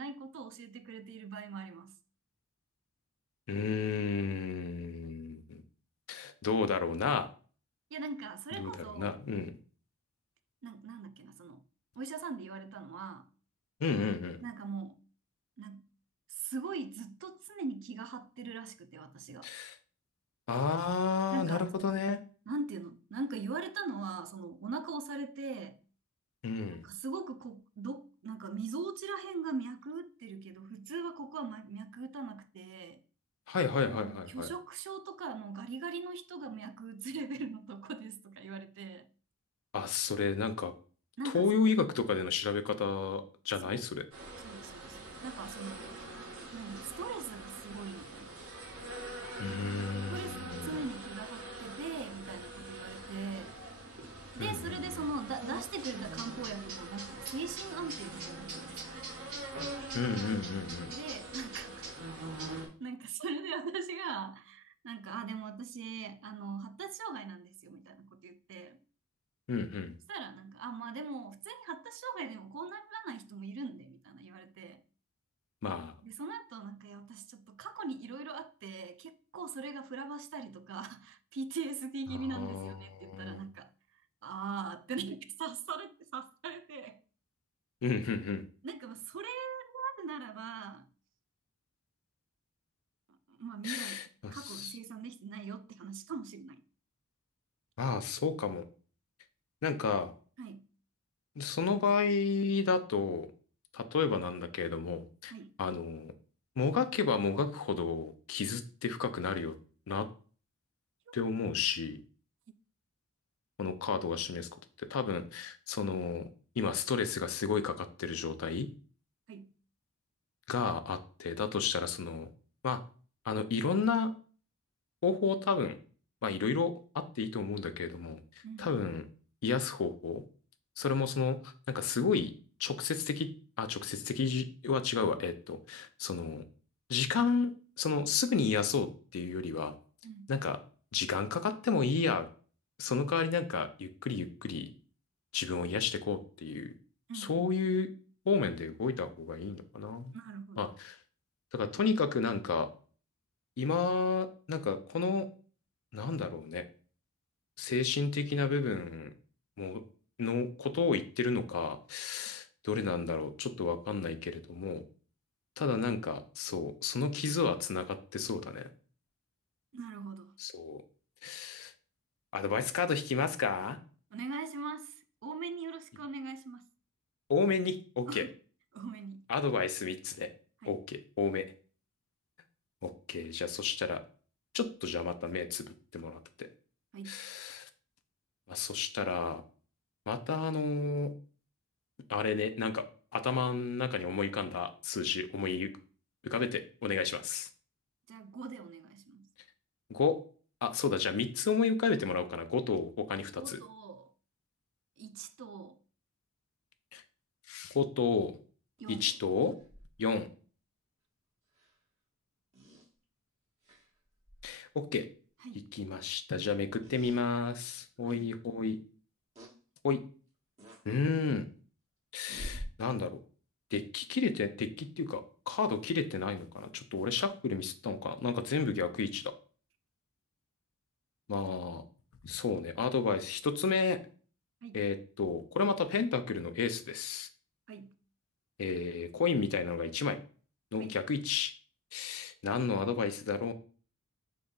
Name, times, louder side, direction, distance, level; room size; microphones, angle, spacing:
voice 1, 0.0-1.9 7.9-9.2 10.6-11.6 12.0-13.3 14.4-15.0 15.6-15.8 16.4-19.5 21.3-21.9 22.5-25.7 26.8-33.0 33.9-39.1 41.2-41.6 43.6-43.8 44.4-45.9 46.5-48.3 50.1-53.6 54.3-59.0 60.9-61.8 62.8-68.8 70.1-74.8 76.0-83.7 84.2-87.0 88.6-90.8 93.3-94.0 94.3-96.6 100.4-100.6 105.3-105.5 119.3-119.5 128.4-128.8 140.0-140.3 147.1-147.5 150.1-150.7 169.7-170.3 174.1-174.9 175.2-176.6 178.1-178.3 178.7-179.3 180.6-180.8 186.9-187.2 198.1-199.3 203.4-204.1 205.0-205.8 208.8-209.1 215.4-215.7 218.0-218.3 234.6-234.8 237.7-238.0 240.8-241.0, right 5 dB, 60° right, 0.4 m, -41 dB
voice 2, 3.5-5.6 6.1-7.3 8.6-9.5 13.8-14.4 19.4-19.8 20.5-22.2 26.4-26.9 33.5-34.5 39.7-40.7 41.2-44.1 49.4-50.8 54.4-55.0 59.9-60.9 69.5-69.9 75.6-75.9 82.3-83.4 87.8-88.4 93.6-94.8 97.8-98.6 99.6-100.1 101.4-103.3 103.7-105.3 105.6-106.1 106.6-109.5 109.9-110.1 111.1-112.0 113.6-114.5 114.9-116.3 116.6-118.7 120.5-122.3 122.6-122.8 123.3-124.1 125.0-125.8 126.2-128.2 128.6-129.0 129.4-130.2 130.8-132.3 132.6-133.3 133.6-136.4 136.9-137.5 137.8-139.7 140.3-140.6 140.9-142.3 142.8-144.7 145.3-146.7 147.1-147.9 148.3-150.1 150.6-151.0 151.5-152.7 153.6-155.3 155.9-156.6 157.6-159.1 159.6-159.8 160.2-164.8 165.6-168.7 170.4-170.8 171.2-171.7 172.3-173.8 177.3-178.3 179.3-180.3 180.7-181.4 182.8-184.0 184.5-185.7 185.9-186.5 187.1-187.7 188.5-189.4 190.1-191.1 192.1-192.8 193.1-195.7 196.2-197.5 199.9-200.2 200.6-203.6 206.9-207.0 207.5-208.3 208.9-209.5 210.0-210.3 214.4-215.0 215.7-218.8 219.8-220.0 220.9-221.4 222.1-223.1 223.7-229.3 231.3-231.8 232.2-234.0 234.7-237.3 238.6-240.2 240.7-241.5 241.9-243.5, left 5 dB, 80° left, 0.5 m, -32 dB
sound 1, 44.1-62.7, right 2 dB, 85° right, 1.4 m, -44 dB
sound 2, 208.8-209.9 211.6-211.7 212.5-212.9 213.6-213.9 214.3-214.5 216.8-217.2 217.8-217.9 219.4-219.5 220.6-220.8 222.3-222.7, equal, 30° right, 1.3 m, -46 dB
5.2 x 3.7 x 2.3 m
head